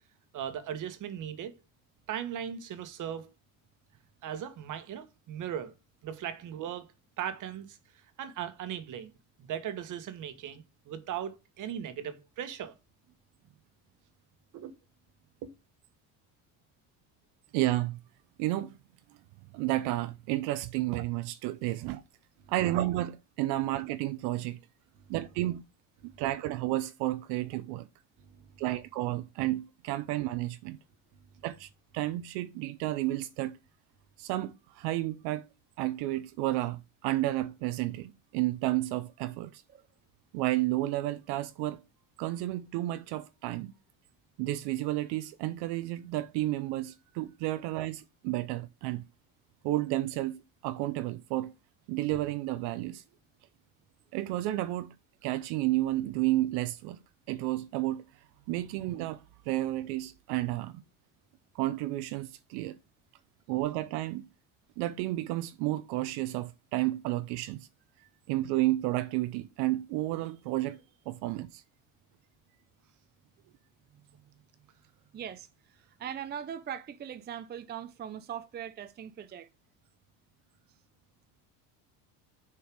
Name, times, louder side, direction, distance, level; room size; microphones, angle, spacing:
voice 1, 0.3-1.5 2.1-3.3 4.2-5.7 6.0-6.9 7.2-7.8 8.2-9.1 9.4-12.7 14.5-14.7 28.3-28.4, right 9 dB, 50° right, 1.3 m, -38 dB
voice 2, 17.5-18.0 18.4-18.8 19.5-22.0 22.5-24.6 25.1-25.6 26.0-27.9 28.6-30.8 31.4-33.6 34.2-35.5 35.8-39.6 40.3-41.8 42.2-43.7 44.4-49.0 49.6-51.5 51.9-53.0 54.1-54.9 55.2-57.0 57.3-58.0 58.5-60.8 61.5-62.8 63.5-64.3 64.8-67.7 68.3-71.6, right 16 dB, 75° right, 0.7 m, -31 dB
voice 3, 75.1-79.5, right 9 dB, 25° right, 0.6 m, -41 dB
6.9 x 4.6 x 4.7 m
cardioid pair, 115°, 40 cm